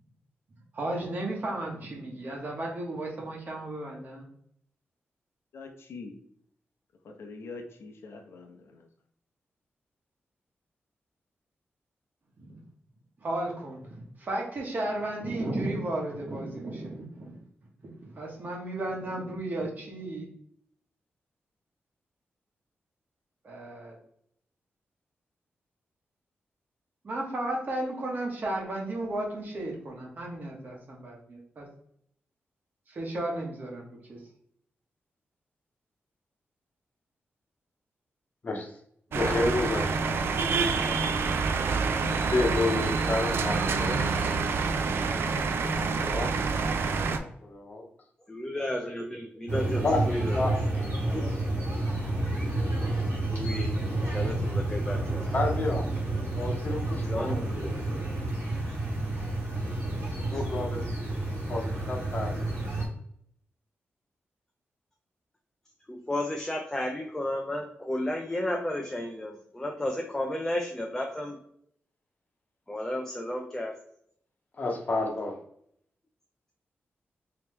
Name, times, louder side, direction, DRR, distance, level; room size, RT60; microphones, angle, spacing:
voice 1, 0.7-4.3 12.4-12.6 13.2-17.4 18.0-20.3 23.4-24.0 27.0-31.6 32.9-34.2, right 1 dB, 45° right, -2 dB, 1.1 m, -34 dB
voice 2, 5.5-6.2 7.0-8.9, left 3 dB, 75° left, 3 dB, 0.6 m, -44 dB
voice 3, 39.1-40.0 42.0-44.0 45.5-46.3 47.4-47.8 49.8-50.0 50.3-50.5 51.1-51.3 55.3-55.9 56.3-57.4 60.3-60.8 61.5-62.5 62.8-62.9 74.6-75.3, left 2 dB, 40° left, 2 dB, 0.8 m, -30 dB
sound 1, 39.1-47.2, right 4 dB, 65° right, 0.4 m, -27 dB
voice 4, 48.3-50.5 51.1-51.3 53.3-53.8 54.1-55.3 57.0-57.7 58.7-58.8 65.9-71.4 72.7-73.7, left 1 dB, 10° left, 2 dB, 0.4 m, -33 dB
sound 2, 49.5-62.9, right 2 dB, 90° right, 1.4 m, -30 dB
3.1 x 2.9 x 3.3 m, 0.68 s
wide cardioid pair, 160°, 4 cm